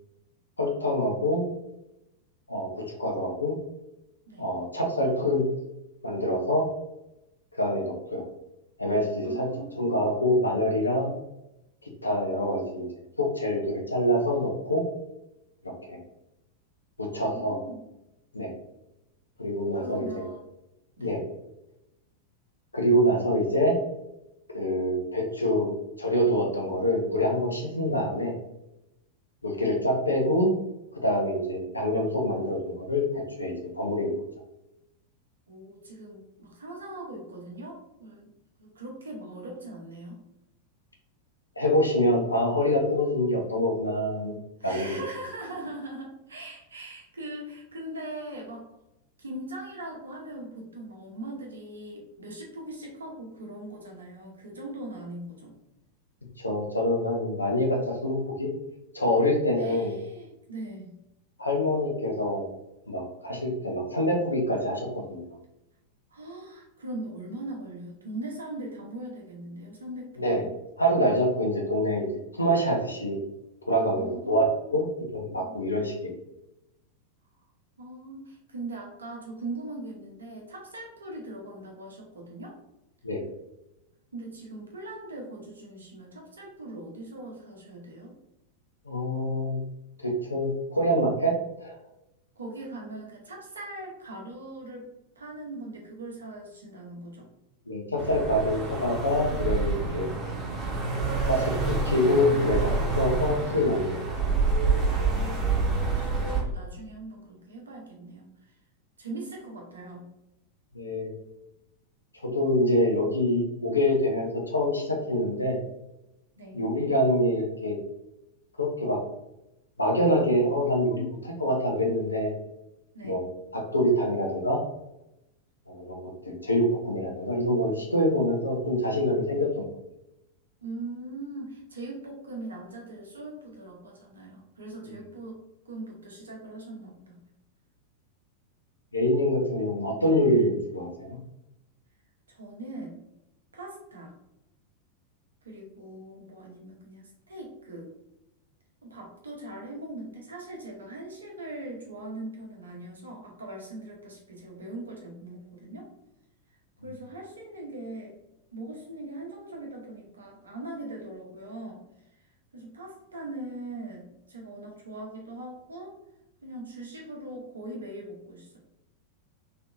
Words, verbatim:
설탕하고 어, 고춧가루하고 네. 어, 찹쌀풀을 만들어서 그 안에 넣고요. 엠에스지도 살짝 첨가하고 마늘이랑 기타 여러 가지 이제 속 재료들을 잘라서 넣고 이렇게 묻혀서 네 그리고 나서 이제 네 그리고 나서 이제 그 배추 절여두었던 거를 물에 한번 씻은 다음에 물기를 쫙 빼고 그 다음에 이제 양념 속 만들어둔 거를 배추에 이제 버무리는 거죠. 오, 지금 막 상상하고 있거든요. 음, 그렇게 막 어렵진 않네요. 해보시면 아 허리가 부러지는 게 어떤 거구나 라는 게 느껴져요. 그, 근데 막 김장이라고 하면 보통 막 엄마들이 몇십 포기씩 하고 그런 거잖아요. 그 정도는 아닌 거죠. 그쵸. 저는 한 많이 해봤자 스무 포기? 저 어릴 때는 네. 할머니께서 막 하실 때 막 삼백 포기까지 하셨거든요. 그러면 얼마나 걸려요? 동네 사람들 다 모여야 되겠는데요? 네. 삼백 포기? 하루 날 잡고 이제 동네 이제 품앗이 하듯이 돌아가면서 도와주고 좀 받고 이런 식이에요. 아, 근데 아까 저 궁금한 게 있는데 찹쌀풀이 들어간다고 하셨거든요? 네. 근데 지금 폴란드에 거주 중이시면 찹쌀풀을 어디서 사셔야 돼요? 어, 대충 코리안 마켓? 거기 가면 그 찹쌀 가루를 파는 건데 그걸 사신다는 거죠? 네, 찹쌀 가루 사다가 그걸 이제 사서 데치고 물에다 풀어서 풀 만들어요. 오, 나중에 한번 그렇게 해봐야겠네요. 재밌을 것 같아요. 네, 저도 이제 여기 오게 되면서 처음 시작했는데 네. 요리라는 게 이렇게 그렇게 막 막연하게 어, 난 요리 못할 것 같아 그랬는데 네. 뭐 닭도리탕이라든가 어, 이런 것들 제육볶음이라든가 이런 걸 시도해 보면서 좀 자신감이 생겼던 것 같아요. 음, 제육볶음이 남자들의 소울푸드라고 하잖아요. 그래서 음. 제육볶음부터 시작을 하셨나 보다. A님 같은 경우는 어떤 요리를 주로 하세요? 저는 파스타, 그리고 뭐 아니면 그냥 스테이크, 밥도 잘 해먹는데 사실 제가 한식을 좋아하는 편은 아니어서 아까 말씀드렸다시피 제가 매운 걸 잘 못 먹거든요. 그래서 할 수 있는 게 먹을 수 있는 게 한정적이다 보니까 안 하게 되더라고요. 그래서 파스타는 제가 워낙 좋아하기도 하고 그냥 주식으로 거의 매일 먹고 있어요.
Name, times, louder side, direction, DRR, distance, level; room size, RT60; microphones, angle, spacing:
voice 1, 0.6-1.4 2.5-3.6 4.4-5.4 6.0-6.7 7.5-8.2 8.8-9.5 9.8-11.1 12.0-12.9 13.2-14.9 15.6-16.0 17.0-17.6 18.3-18.5 19.4-20.3 21.0-21.2 22.7-23.8 24.5-28.3 29.4-30.5 30.9-34.2 41.6-44.4 44.6-45.0 56.4-58.5 58.9-59.9 61.4-62.5 62.9-65.2 70.2-70.4 70.8-72.1 72.4-73.2 73.7-74.4 74.7-74.9 75.1-76.1 83.0-83.2 88.8-89.6 90.0-91.8 97.7-100.1 101.3-103.9 110.7-111.1 112.2-115.6 116.5-117.8 118.6-119.0 119.8-122.3 123.0-123.3 123.5-124.6 125.7-129.7 138.9-141.2, equal, 80° left, 1 dB, 0.7 m, -26 dB
voice 2, 9.2-10.1 17.1-17.8 19.7-20.5 21.0-21.2 35.5-38.3 38.6-40.2 44.6-48.7 49.2-55.5 59.6-60.9 66.1-70.5 73.9-75.6 77.8-82.6 84.1-88.2 92.4-94.9 95.2-97.3 104.8-108.3 109.0-110.1 116.4-116.6 122.9-123.2 130.6-135.4 135.6-137.2 142.3-143.0 143.5-144.2 145.4-147.9 148.8-155.9 156.8-158.2 158.5-161.8 162.5-166.0 166.4-168.6, right 2 dB, 75° right, -1 dB, 0.9 m, -41 dB
sound 1, 98.0-106.4, right 4 dB, 20° right, 1.0 m, -27 dB
3.3 x 2.8 x 2.5 m, 0.90 s
figure-of-eight pair, 90°, 0 cm